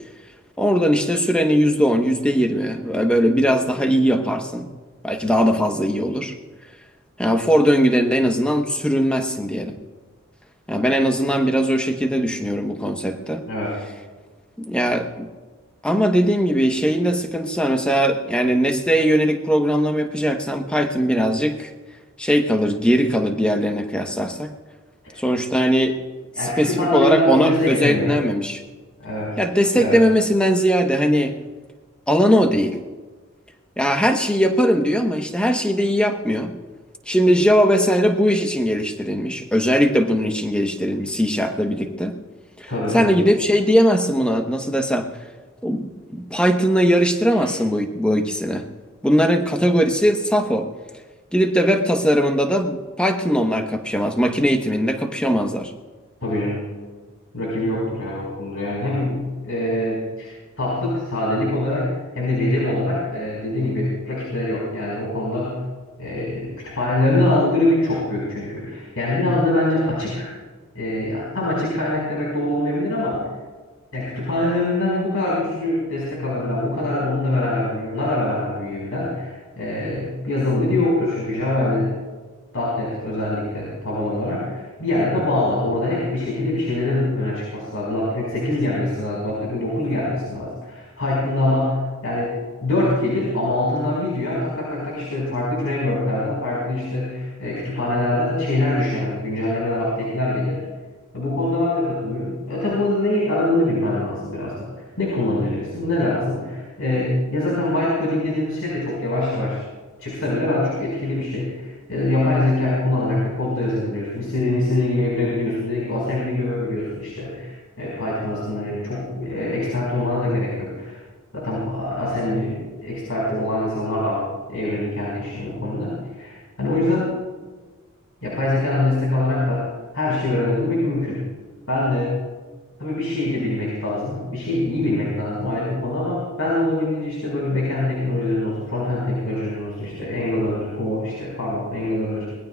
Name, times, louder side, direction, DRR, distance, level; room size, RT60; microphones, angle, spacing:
voice 1, 0.6-4.7 5.0-6.3 7.2-9.8 10.7-13.4 14.6-15.3 15.8-21.7 22.2-24.5 25.2-25.9 26.6-28.6 29.4-31.3 32.1-32.8 33.8-36.6 37.1-42.1 42.6-45.1 45.6-48.6 49.0-50.7 51.3-55.7, equal, 5° left, 5 dB, 0.9 m, -20 dB
voice 2, 13.5-13.8 25.0-25.2 26.4-28.1 29.0-29.4 29.8-30.0 42.7-43.1 47.3-47.5 56.2-56.6 57.3-61.9 62.1-65.6 66.0-70.3 70.7-73.3 73.9-82.0 82.5-92.3 92.6-100.6 101.1-104.5 105.0-109.6 110.0-117.5 117.8-121.0 121.3-127.1 128.2-129.7 129.9-131.2 131.7-132.2 132.8-142.3, left 1 dB, 75° left, -5 dB, 4.7 m, -24 dB
24.0 x 19.5 x 2.3 m, 1.3 s
head